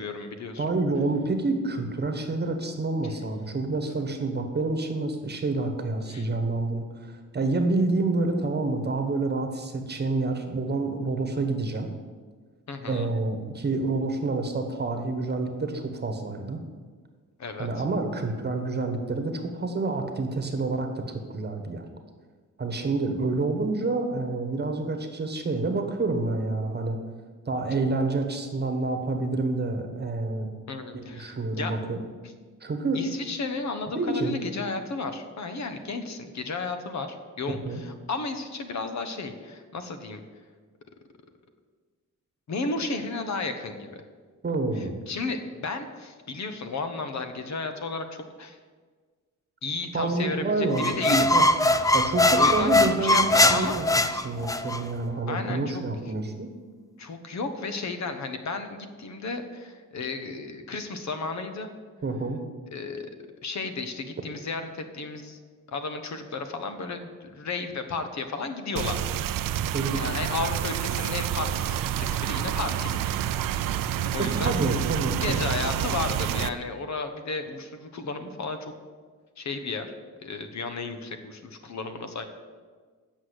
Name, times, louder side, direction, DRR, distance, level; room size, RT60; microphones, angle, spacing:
voice 1, 0.0-0.6 6.1-6.2 12.7-13.1 17.4-17.7 30.7-31.7 32.9-40.2 42.5-44.0 44.7-48.6 49.6-51.3 52.3-52.7 53.0-53.8 55.3-55.8 57.0-61.7 62.7-63.1 63.4-65.4 65.7-69.2 69.9-73.2 74.1-74.5 75.2-78.7 79.4-79.9 80.2-82.3, left 3 dB, 55° left, 8 dB, 1.0 m, -33 dB
voice 2, 0.6-11.9 12.9-16.6 17.6-21.8 22.6-27.0 27.4-30.5 30.9-32.0 32.6-33.1 33.9-34.3 37.6-37.8 44.4-45.0 49.9-51.4 51.9-56.5 62.0-62.4 69.7-70.0 74.4-75.5, right 3 dB, 30° right, 5 dB, 1.2 m, -28 dB
sound 1, 50.7-54.8, left 2 dB, 10° left, 0.4 m, -21 dB
sound 2, 68.8-76.5, right 11 dB, 80° right, 0.5 m, -28 dB
8.1 x 6.4 x 8.0 m, 1.5 s
wide cardioid pair, 125°, 33 cm